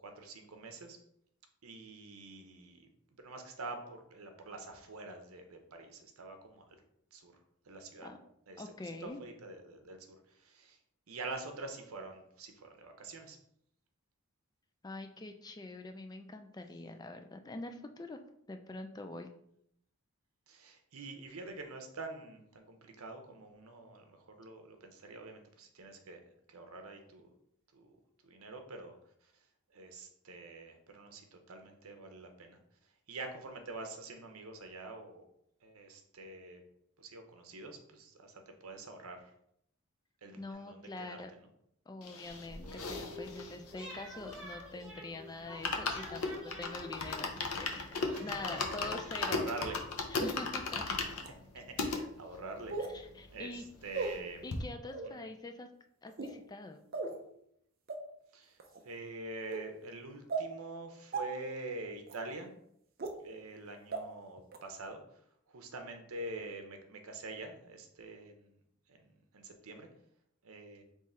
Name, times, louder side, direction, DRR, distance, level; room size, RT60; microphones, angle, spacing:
voice 1, 0.0-1.0 1.6-2.9 3.2-6.8 7.1-7.3 7.7-8.1 8.5-10.0 10.3-10.8 11.1-13.4 20.5-26.2 26.5-27.3 27.7-28.0 28.2-29.0 29.2-29.3 29.7-32.6 33.1-35.2 35.6-36.6 37.0-39.3 40.2-41.2 48.1-48.2 48.5-48.6 49.3-49.8 51.5-53.0 53.3-54.5 55.0-55.2 58.3-58.6 58.8-62.5 63.2-65.0 65.5-68.5 68.9-69.1 69.3-69.9 70.4-70.8, right 2 dB, 80° right, 5 dB, 0.8 m, -46 dB
voice 2, 8.6-9.2 14.8-18.2 18.5-19.3 40.4-41.3 41.9-49.5 50.1-50.8 52.9-53.7 54.4-55.7 56.0-56.8, left 2 dB, 20° left, 6 dB, 0.3 m, -45 dB
sound 1, 42.0-44.8 45.1-45.2 45.5-52.0 52.6-52.7 52.8-52.9 53.3-54.2 54.5-54.6, left 3 dB, 80° left, 0.6 m, -37 dB
sound 2, 42.6-43.4 43.7-47.6 47.9-50.3, equal, 5° right, 0.8 m, -49 dB
sound 3, 50.2-50.3 51.2-51.3 52.7-52.9 53.9-54.1 54.9-55.1 56.1-56.4 56.9-57.2 57.9-58.0 58.6-58.8 59.5-59.6 60.3-60.4 61.1-61.2 62.1-62.2 63.0-63.1 63.9-64.0 64.5-64.6, right 4 dB, 45° right, 0.5 m, -36 dB
3.7 x 3.1 x 4.2 m, 0.73 s
head